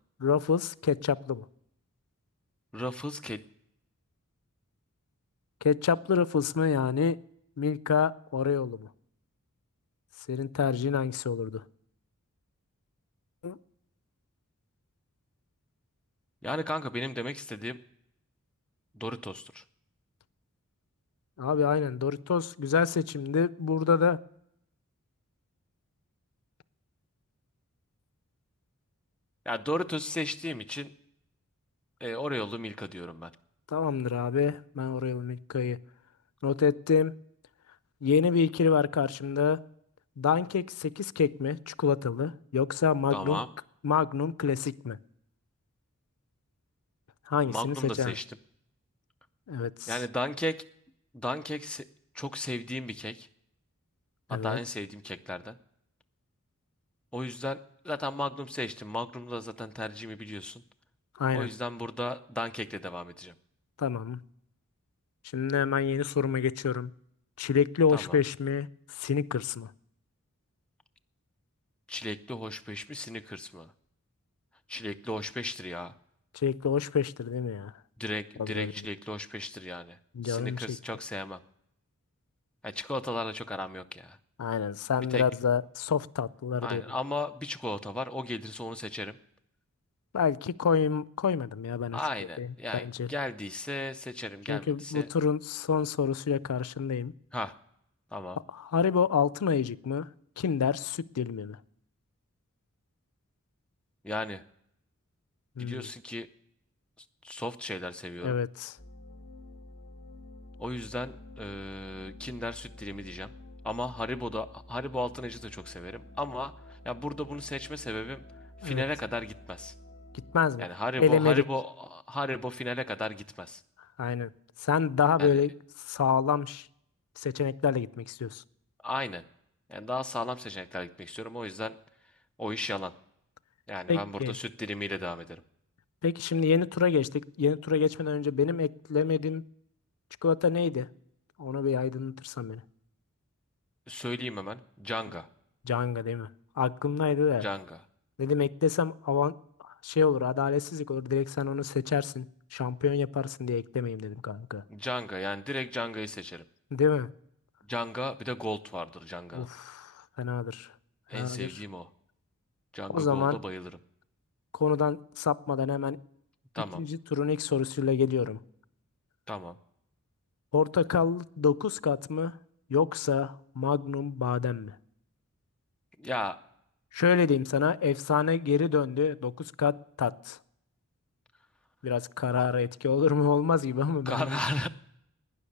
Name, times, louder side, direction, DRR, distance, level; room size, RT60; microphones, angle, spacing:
voice 1, 0.2-1.4 5.6-7.2 7.6-8.9 10.3-11.6 13.4-13.6 21.4-24.2 33.7-35.8 36.4-37.1 38.0-39.6 40.2-43.4 43.8-45.0 47.3-48.2 49.5-50.0 54.3-54.6 61.2-61.5 63.8-64.2 65.3-66.9 67.4-68.7 69.0-69.7 76.4-77.7 78.4-78.9 80.1-80.8 84.4-86.8 90.1-92.0 92.4-92.5 92.7-93.1 94.5-97.1 98.5-100.1 100.4-101.6 105.6-105.9 108.2-108.7 118.6-118.8 120.3-120.7 121.0-121.4 124.0-124.3 124.6-125.5 125.9-126.6 127.2-128.4 133.9-134.3 136.0-139.4 140.2-140.9 141.4-142.6 145.7-146.3 146.6-147.5 148.2-149.3 149.8-154.6 156.7-157.1 159.3-159.9 160.2-160.7 161.1-161.6 162.9-163.4 164.6-166.0 166.7-168.4 170.5-172.3 172.7-174.7 176.9-179.3 179.6-180.4 181.8-184.3, left 6 dB, 85° left, 19 dB, 0.4 m, -27 dB
voice 2, 2.7-3.4 16.4-17.8 18.9-19.6 29.5-30.9 32.0-33.3 43.1-43.5 47.5-48.2 49.9-50.6 51.1-51.8 52.1-53.3 54.3-55.6 57.1-60.6 61.3-63.3 67.9-68.2 71.9-73.7 74.7-75.9 78.0-80.0 80.2-81.4 82.6-84.2 85.0-85.2 86.6-89.2 91.9-95.1 97.3-97.5 98.1-98.4 104.0-104.4 105.6-106.3 107.2-108.4 110.6-113.3 113.6-118.2 118.6-119.7 120.6-123.6 125.2-125.4 128.8-129.2 129.7-131.8 132.4-132.9 133.7-135.4 143.9-145.3 147.4-147.8 154.7-156.4 157.7-159.5 161.1-161.9 162.7-163.7 166.5-166.8 169.3-169.6 176.0-176.4 184.1-184.7, left 1 dB, 5° left, 5 dB, 0.5 m, -35 dB
sound 1, 108.8-120.4, left 1 dB, 30° left, 1.5 m, -49 dB
12.0 x 10.0 x 8.5 m, 0.74 s
head